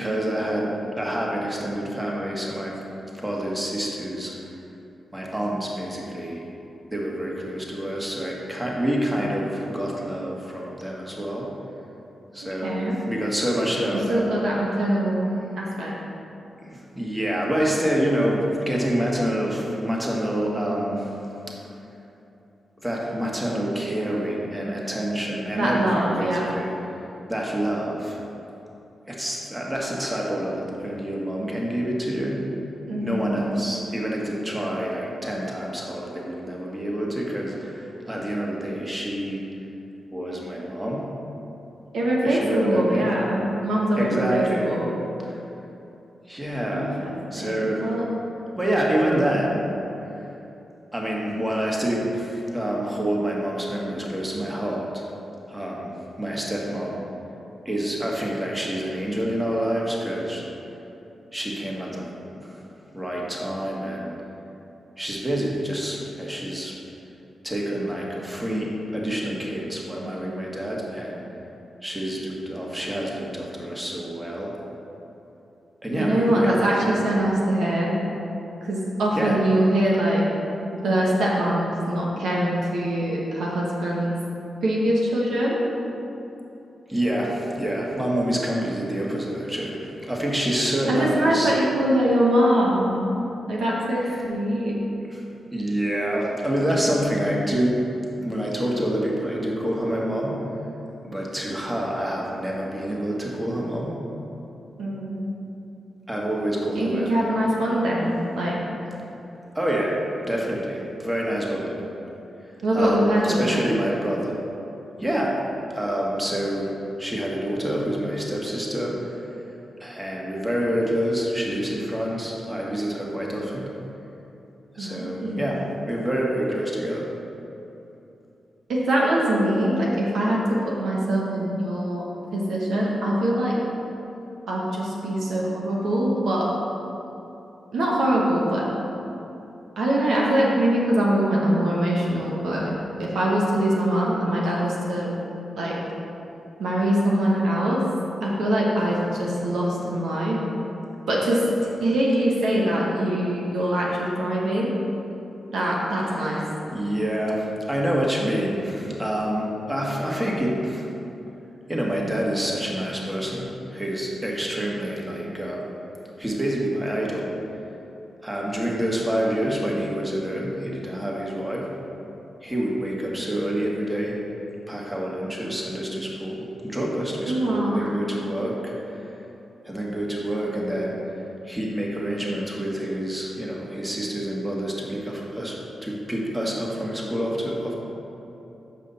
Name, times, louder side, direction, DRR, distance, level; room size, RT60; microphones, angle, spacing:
voice 1, 0.0-2.8 3.1-4.5 5.1-6.4 6.9-11.5 12.3-14.2 16.6-21.2 22.8-28.2 29.1-32.4 33.0-39.4 40.1-41.1 42.2-43.1 44.0-44.7 45.2-45.4 46.3-47.0 47.3-47.9 48.5-49.6 50.0-50.2 50.9-55.1 55.5-57.0 57.6-60.4 61.3-62.1 62.4-62.6 62.9-64.2 65.0-66.7 67.4-71.2 71.8-74.5 75.8-77.3 79.1-79.4 86.9-91.5 94.0-94.2 95.1-95.2 95.5-97.8 98.2-100.5 101.1-103.9 106.1-107.3 109.5-110.0 110.3-111.8 112.7-114.3 115.0-115.4 115.7-116.7 117.0-119.2 119.8-123.7 124.7-127.1 156.0-160.9 161.7-165.6 166.2-167.3 168.2-171.7 172.4-174.2 174.7-179.1 179.6-181.1 181.4-185.6 185.8-187.7, right 1 dB, 15° right, -3 dB, 1.6 m, -27 dB
voice 2, 12.6-13.0 13.9-15.3 15.6-15.9 25.5-26.5 32.9-33.4 41.9-44.9 46.7-48.0 75.9-78.0 78.6-80.3 80.8-84.1 84.6-85.6 90.9-93.1 93.5-94.8 104.8-105.3 106.7-108.6 112.6-113.6 124.8-125.4 128.7-132.0 132.3-133.5 134.5-136.5 137.7-138.7 139.8-142.6 143.0-145.1 145.6-145.8 146.6-147.9 148.2-150.4 151.1-154.7 155.5-156.4 177.3-177.9, right 1 dB, 80° right, -4 dB, 1.1 m, -23 dB
7.4 x 5.3 x 4.2 m, 2.9 s
supercardioid pair, 45°, 0 cm